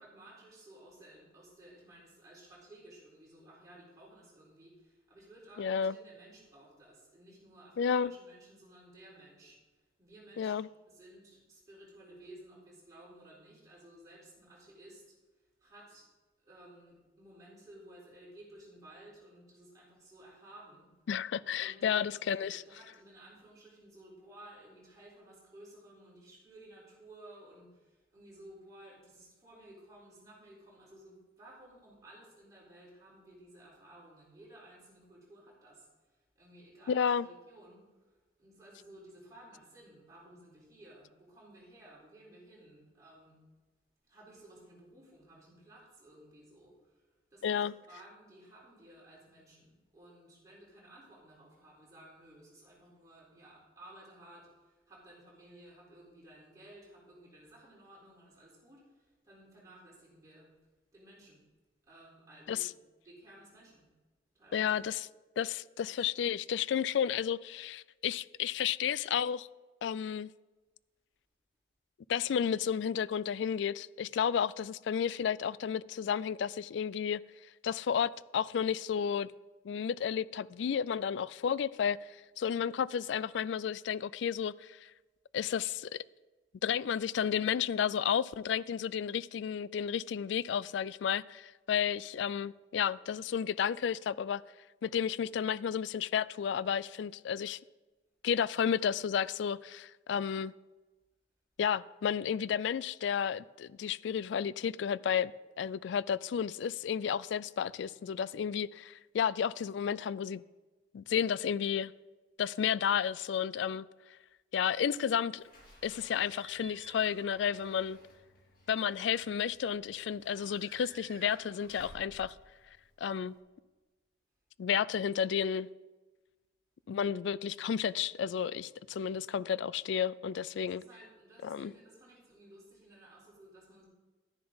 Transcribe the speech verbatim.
pragmatisch, so aus der aus der ich meine, es als strategisch irgendwie so: „Ach ja, die brauchen das irgendwie.“ Aber ich würde Ja. argumentieren, der Mensch braucht das. Nicht nur Ja. afrikanische Menschen, sondern der Mensch. Wir Ja. Menschen sind spirituelle Wesen, ob wir's glauben oder nicht. Also, selbst 'n Atheist hat, ähm, Momente, wo er s er geht durch den Wald und das ist einfach so erhaben. Und Ja, das und kenne ich. hat in Anführungsstrichen so: „Boah, irgendwie Teil von was Größerem und ich spüre die Natur“ und irgendwie so: „Boah, das ist vor mir gekommen, das ist nach mir gekommen.“ Also, so warum um alles in der Welt haben wir diese Erfahrungen? Jede einzelne Kultur hat das. Irgendwie egal welche Ja. Religion. Und es ist also so diese Frage nach Sinn. Warum sind wir hier? Wo kommen wir her? Wo gehen wir hin? Ähm, habe ich so was wie 'ne Berufung? Habe ich 'n Platz irgendwie so? Das sind so Ja. Fragen, die haben wir als Menschen. Und wenn wir keine Antworten darauf haben, wir sagen: „Nö, es ist einfach nur, ja, arbeite hart, habe deine Familie, habe irgendwie dein Geld, habe irgendwie deine Sachen in Ordnung und ist alles gut“, dann vernachlässigen wir den Menschen, ähm, all Das den den Kern des Menschen Ja, teilweise. das das das verstehe ich. Das stimmt schon. Also, ich ich verstehe es auch, ähm dass man mit so 'nem Hintergrund dahin geht. Ich glaube auch, dass es bei mir vielleicht auch damit zusammenhängt, dass ich irgendwie das vor Ort auch noch nicht so miterlebt habe, wie man dann auch vorgeht, weil so in meinem Kopf ist es einfach manchmal so, dass ich denke: „Okay, so ist das äh, drängt man sich dann den Menschen da so auf und drängt ihnen so den richtigen den richtigen Weg auf“, sage ich mal. Weil ich, ähm ja, das ist so 'n Gedanke, ich glaube aber, mit dem ich mich dann manchmal so 'n bisschen schwer tue. Aber ich finde also, ich gehe da voll mit, dass du sagst so, ähm, ja, man irgendwie der Mensch, der d die Spiritualität gehört bei also, gehört dazu und es ist irgendwie auch selbst bei Atheisten so, dass irgendwie ja, die auch diesen Moment haben, wo sie sehen, dass irgendwie dass mehr da ist so und, ähm, ja, insgesamt ist es ja einfach finde ich's toll generell, wenn man wenn man helfen möchte und ich finde also, so die christlichen Werte sind ja auch einfach, ähm, Werte, hinter denen man wirklich komplett st also, ich zumindest komplett auch stehe und deswegen, Deshalb und das ähm deswegen das fand ich jetzt irgendwie lustig in deiner Aussage, so dass man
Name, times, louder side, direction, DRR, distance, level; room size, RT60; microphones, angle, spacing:
voice 1, 0.0-9.6 10.0-15.2 15.6-16.1 16.4-20.9 21.6-38.1 38.4-43.4 44.0-47.0 47.3-60.5 60.9-61.4 61.9-62.6 63.0-63.9 64.3-64.7 130.6-133.9, right 1 dB, 20° right, -6 dB, 4.0 m, -56 dB
voice 2, 5.6-6.0 7.8-8.1 10.4-10.7 21.1-22.6 36.9-37.3 47.4-47.7 62.5-62.7 64.5-65.1 65.4-69.5 69.8-70.3 72.1-77.2 77.6-79.3 79.6-84.8 85.3-85.9 86.6-94.4 94.8-97.6 98.2-100.5 101.6-105.3 105.6-110.4 110.9-111.9 112.4-113.9 114.5-115.4 115.8-118.0 118.7-122.3 123.0-123.3 124.6-125.7 126.9-130.8 131.4-131.7, left 8 dB, 75° left, 20 dB, 0.3 m, -32 dB
Slam / Squeak / Alarm, 115.4-123.4, left 1 dB, 50° left, 2.8 m, -56 dB
11.5 x 10.0 x 4.0 m, 1.2 s
head